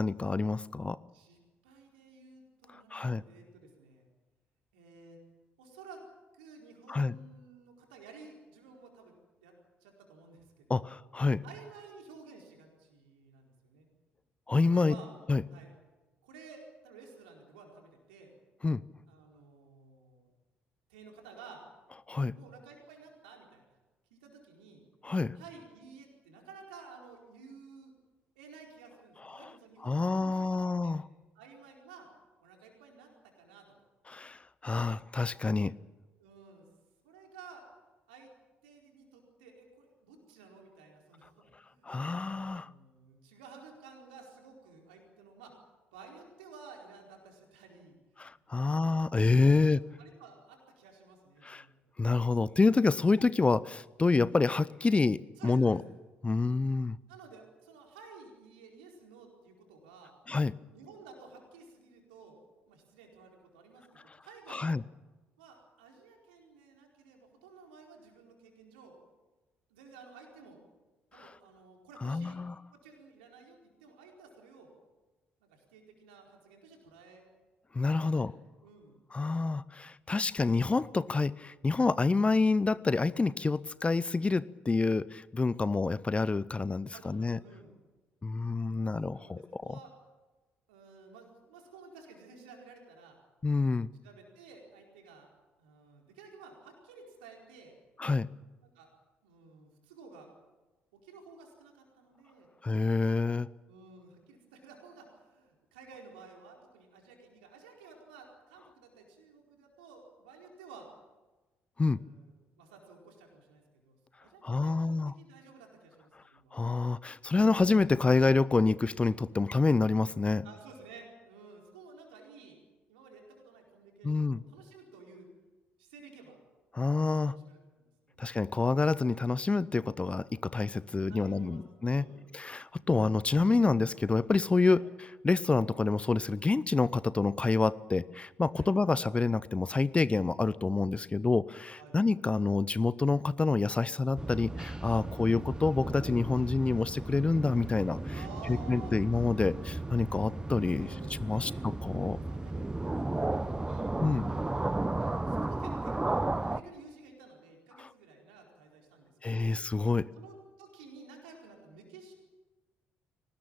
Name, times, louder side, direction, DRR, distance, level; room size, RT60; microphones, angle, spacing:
voice 1, 0.0-1.0 2.7-3.2 6.9-7.1 10.7-11.4 14.5-14.9 15.3-15.4 18.6-18.8 22.1-22.3 25.0-25.3 29.3-29.5 29.8-31.1 34.1-35.7 41.9-42.7 48.2-49.8 51.4-51.6 52.0-55.8 56.2-57.0 60.3-60.5 64.5-64.8 72.0-72.6 77.7-78.3 79.1-87.4 88.2-89.8 93.4-93.9 98.0-98.3 102.6-103.5 111.8-112.0 114.4-115.1 116.5-120.4 124.0-124.4 126.7-127.4 128.2-132.1 132.3-134.8 135.2-148.2 148.5-150.9 151.2-152.2 154.0-154.2 157.8-157.9 159.2-160.1, left 3 dB, 20° left, 19 dB, 0.7 m, -28 dB
voice 2, 1.1-4.1 4.7-5.2 5.6-6.0 6.3-9.1 9.4-10.9 11.4-13.9 14.7-15.1 15.5-15.7 16.2-18.3 19.1-20.3 20.9-21.6 22.3-23.8 24.1-24.8 25.3-27.9 28.3-30.9 31.3-32.1 32.4-33.7 36.2-36.7 37.0-37.6 38.1-38.3 38.6-42.0 42.3-45.5 45.9-49.0 49.5-49.7 50.0-51.7 55.3-55.8 57.1-60.1 60.7-62.4 62.7-64.6 65.4-69.0 69.7-70.6 71.1-72.4 72.7-74.7 75.4-77.2 77.9-78.3 78.6-79.0 83.8-83.9 85.5-85.7 86.9-87.7 88.6-89.9 90.7-93.2 94.0-95.3 95.6-97.8 98.6-98.9 99.2-100.3 101.0-102.5 103.7-110.9 111.8-116.6 120.4-122.6 122.9-125.3 125.8-126.4 127.2-128.3 131.1-132.3 132.8-133.0 134.6-134.8 138.5-138.7 141.8-142.0 148.1-149.0 150.7-151.7 152.0-153.9 154.8-159.5 160.1-162.2, right 4 dB, 75° right, 1 dB, 4.5 m, -53 dB
sound 1, 144.2-156.6, right 2 dB, 15° right, 0.9 m, -34 dB
23.0 x 19.0 x 8.9 m, 1.2 s
figure-of-eight pair, 45°, 5 cm